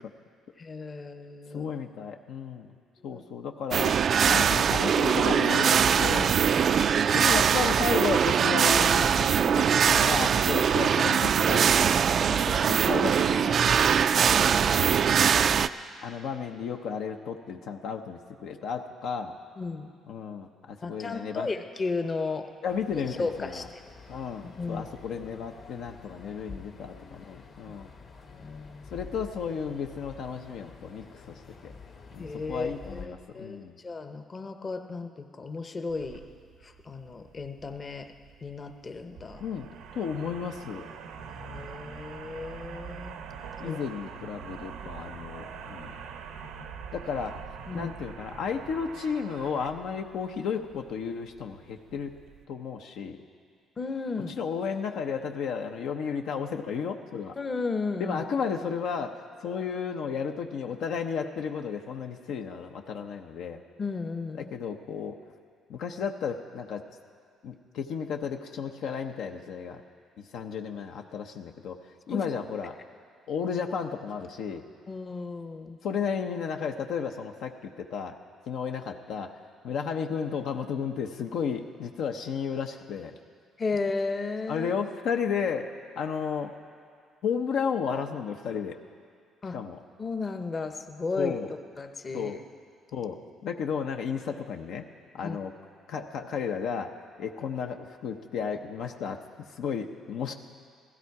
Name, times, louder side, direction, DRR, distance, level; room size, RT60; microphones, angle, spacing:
voice 1, 0.6-1.7 3.0-3.2 6.6-6.9 14.4-14.6 19.6-19.9 20.8-22.5 23.0-23.6 24.4-24.9 27.7-27.8 28.2-28.8 32.2-36.2 36.6-38.1 38.4-39.4 41.3-43.1 43.6-43.8 47.7-47.9 53.8-54.4 57.4-58.2 63.8-64.4 72.1-72.3 74.9-75.8 83.6-84.7 89.4-89.6 90.0-92.4 95.2-95.4, left 4 dB, 35° left, 7 dB, 0.9 m, -34 dB
voice 2, 1.5-2.7 3.0-6.4 7.1-14.0 14.4-14.7 16.0-19.3 20.1-21.5 22.6-23.6 24.1-27.9 28.9-31.7 32.1-33.8 39.4-39.7 40.0-40.8 43.6-46.0 46.9-47.4 47.7-52.1 52.5-53.2 54.4-57.3 58.0-63.6 64.3-65.1 65.7-66.8 67.4-69.8 70.2-71.8 72.1-72.8 73.3-74.6 75.8-78.2 78.5-79.4 79.6-83.1 84.5-85.7 86.0-86.5 87.2-88.8 89.5-89.8 91.2-91.5 92.1-92.4 92.9-94.8 95.1-95.5 95.9-96.9 97.2-99.2 99.5-100.3, left 6 dB, 75° left, 4 dB, 0.7 m, -33 dB
sound 1, 3.7-15.7, right 7 dB, 55° right, 0.3 m, -22 dB
sound 2, 22.7-33.1, left 4 dB, 60° left, 1.8 m, -48 dB
sound 3, 35.9-52.4, right 6 dB, 90° right, 0.8 m, -44 dB
15.5 x 13.5 x 4.7 m, 2.1 s
cardioid pair, 85°, 0 cm